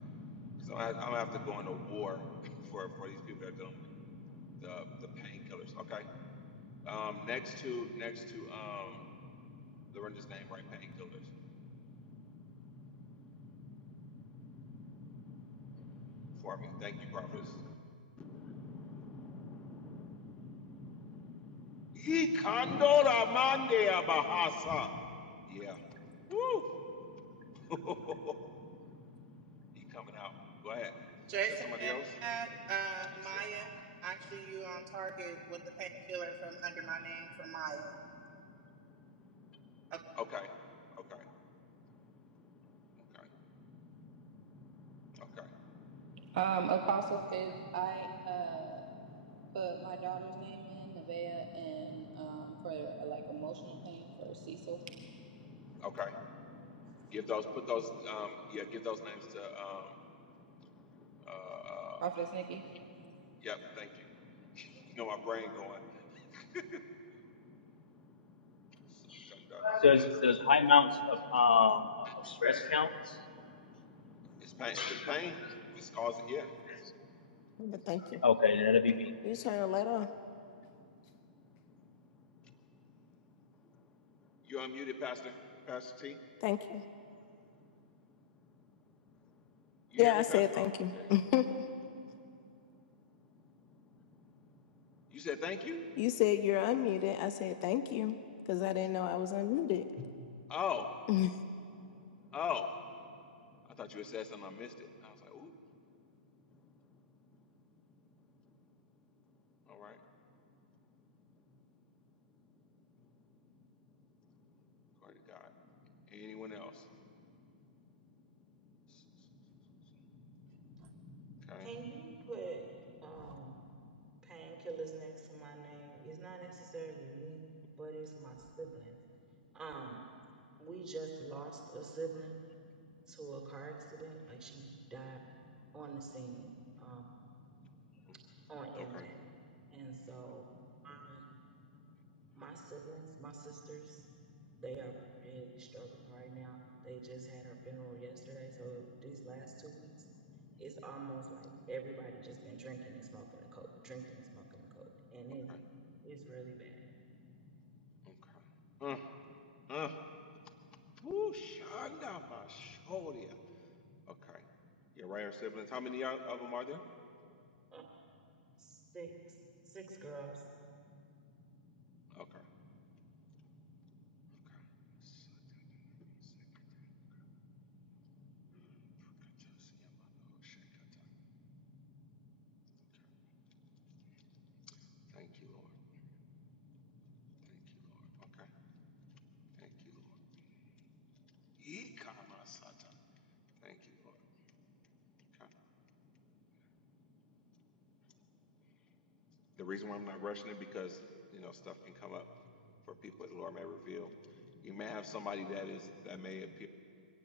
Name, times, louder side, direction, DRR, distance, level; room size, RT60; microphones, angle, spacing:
voice 1, 0.0-2.2 2.7-3.1 3.4-3.7 4.6-4.8 5.2-6.0 6.8-8.9 9.9-10.6 16.4-17.5 18.4-18.7 19.1-19.6 20.0-20.1 22.0-24.9 25.5-25.8 26.3-26.6 27.8-27.9 29.9-30.3 30.6-30.9 31.6-32.0 40.3-40.5 55.8-56.1 57.1-59.9 61.3-62.0 63.4-63.9 65.0-65.8 66.3-66.4 69.5-69.6 74.6-75.3 75.9-76.4 84.5-85.2 85.7-86.1 89.9-90.7 90.9-91.0 95.1-95.8 100.5-100.8 102.3-102.6 103.8-104.7 109.8-109.9 116.1-116.7 121.5-121.7 138.9-139.0 158.8-159.0 159.7-159.9 161.0-163.2 165.0-166.8 191.7-191.8 199.6-200.9 201.4-201.5 202.0-202.2 203.2-204.1 204.6-205.8 206.0-206.7, left 6 dB, 20° left, 6 dB, 1.4 m, -37 dB
voice 2, 32.2-33.7 34.0-37.9 39.9-40.0, right 6 dB, 30° right, 4 dB, 2.0 m, -40 dB
voice 3, 46.3-48.8 49.5-54.8 62.0-62.6, right 7 dB, 50° right, 6 dB, 1.2 m, -38 dB
voice 4, 69.6-73.0 74.8-75.1 78.2-79.1, left 6 dB, 70° left, 11 dB, 0.8 m, -27 dB
voice 5, 77.6-78.2 79.2-80.1 86.4-86.8 90.0-91.5 96.0-98.2 98.5-99.8 101.1-101.4, left 13 dB, 35° left, 8 dB, 0.7 m, -31 dB
voice 6, 121.6-122.7 123.0-123.5 124.2-127.5 127.7-129.0 129.5-130.0 130.6-132.4 133.1-135.2 135.7-136.5 136.8-137.0 138.5-139.2 139.7-140.5 140.8-141.2 142.3-144.1 144.6-150.1 150.6-155.5 156.0-156.8 167.7-168.0 168.6-169.4 169.7-170.4, right 4 dB, 15° right, 1 dB, 2.6 m, -47 dB
23.0 x 18.0 x 6.7 m, 2.4 s
figure-of-eight pair, 115°, 5 cm